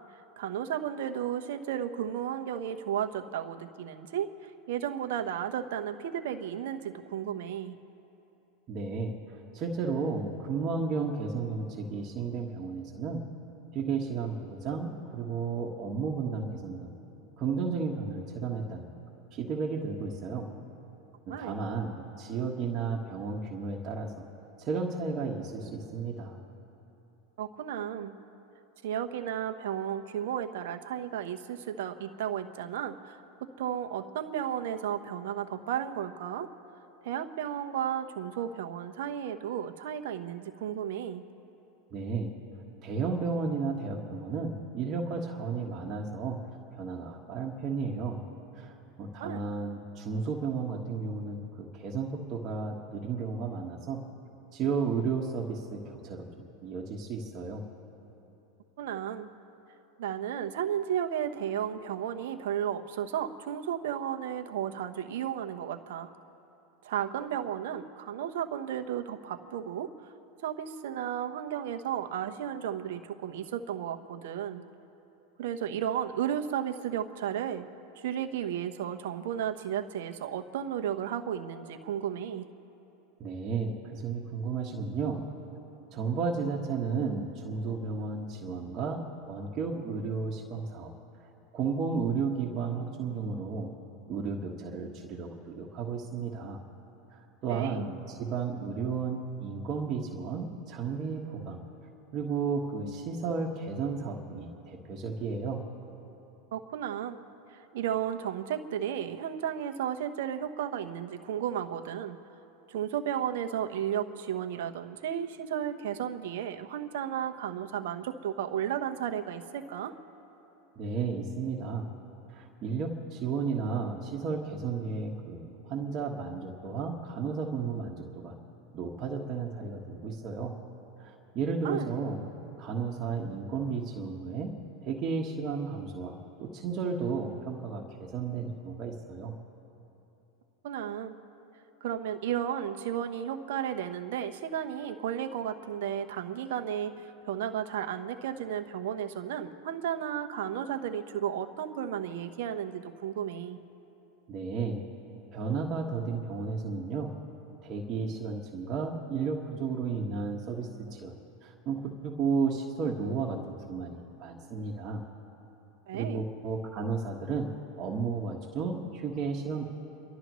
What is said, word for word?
간호사분들도 실제로 근무 환경이 좋아졌다고 느끼는지, 예전보다 나아졌다는 피드백이 있는지도 궁금해. 네, 실제로 근무 환경 개선 정책이 시행된 병원에서는 휴게 시간 보장, 그리고 업무 분담 개선 등 긍정적인 변화를 체감했다는 피드백이 늘고 있어요. 정말? 다만 지역이나 병원 규모에 따라서 체감 차이가 있을 수 있습니다. 그렇구나. 지역이나 병원 규모에 따라 차이가 있을 수도 있다고 했잖아. 보통 어떤 병원에서 변화가 더 빠른 걸까? 대학병원과 중소병원 사이에도 차이가 있는지 궁금해. 네, 대형 병원이나 대학병원은 인력과 자원이 많아서 변화가 빠른 편이에요. 어, 아, 다만 중소병원 같은 경우는 그 개선 속도가 느린 경우가 많아서 지역 의료 서비스 격차로 좀 이어질 수 있어요. 그렇구나. 나는 사는 지역에 대형 병원이 별로 없어서 중소병원을 더 자주 이용하는 것 같아. 작은 병원은 간호사분들도 더 바쁘고 서비스나 환경에서 아쉬운 점들이 조금 있었던 것 같거든. 그래서 이런 의료 서비스 격차를 줄이기 위해서 정부나 지자체에서 어떤 노력을 하고 있는지 궁금해. 네, 그 점이 궁금하시군요. 정부와 지자체는 중소병원 지원과 원격 의료 시범 사업, 공공의료기관 확충 등으로 의료 격차를 줄이려고 노력하고 있습니다. 또한 네. 지방 의료원 인건비 지원, 장비 보강, 그리고 그 시설 개선 사업 등이 대표적이에요. 그렇구나. 이런 정책들이 현장에서 실제로 효과가 있는지 궁금하거든. 중소병원에서 인력 지원이라든지 시설 개선 뒤에 환자나 간호사 만족도가 올라간 사례가 있을까? 네, 있습니다. 인력 지원이나 시설 개선 뒤에 그 환자 만족도와 간호사 근무 만족도가 높아졌다는 사례가 늘고 있어요. 예를 아, 들어서 간호사 인건비 지원 후에 대기 시간 감소와 또 친절도 평가가 개선된 경우가 있어요. 그렇구나. 그러면 이런 지원이 효과를 내는데 시간이 걸릴 것 같은데 단기간에 변화가 잘 안 느껴지는 병원에서는 환자나 간호사들이 주로 어떤 불만을 얘기하는지도 궁금해. 네, 변화가 더딘 병원에서는요, 대기 시간 증가, 인력 부족으로 인한 서비스 지연, 어, 그리고 시설 노후화 같은 불만이 많습니다. 그리고 네. 간호사들은 업무 과중, 휴게 시간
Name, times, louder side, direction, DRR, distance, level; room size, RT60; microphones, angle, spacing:
voice 1, 0.4-7.8 21.3-21.6 27.4-28.2 28.8-33.2 33.6-36.5 37.0-41.2 49.2-49.4 58.8-59.3 60.0-66.1 66.8-69.9 70.4-74.6 75.4-77.7 78.0-82.5 97.5-97.9 106.5-107.2 107.5-112.2 112.7-119.9 131.6-131.9 140.6-141.2 141.8-153.6 165.9-166.2, right 9 dB, 70° right, 6 dB, 1.0 m, -33 dB
voice 2, 8.7-13.2 13.7-16.9 17.4-18.9 19.3-20.5 21.3-24.2 24.6-26.4 41.9-42.3 42.8-46.4 46.7-48.2 48.5-54.0 54.5-57.7 83.2-85.3 85.9-90.9 91.5-93.7 94.1-96.6 97.1-101.6 102.1-105.6 120.8-121.9 122.3-128.3 128.7-130.6 131.0-132.2 132.6-134.5 134.8-139.3 154.3-154.8 155.3-157.2 157.6-161.1 161.4-165.0 165.9-169.6, right 5 dB, 45° right, -2 dB, 1.5 m, -33 dB
29.0 x 12.5 x 3.1 m, 3.0 s
hypercardioid pair, 100°, 0 cm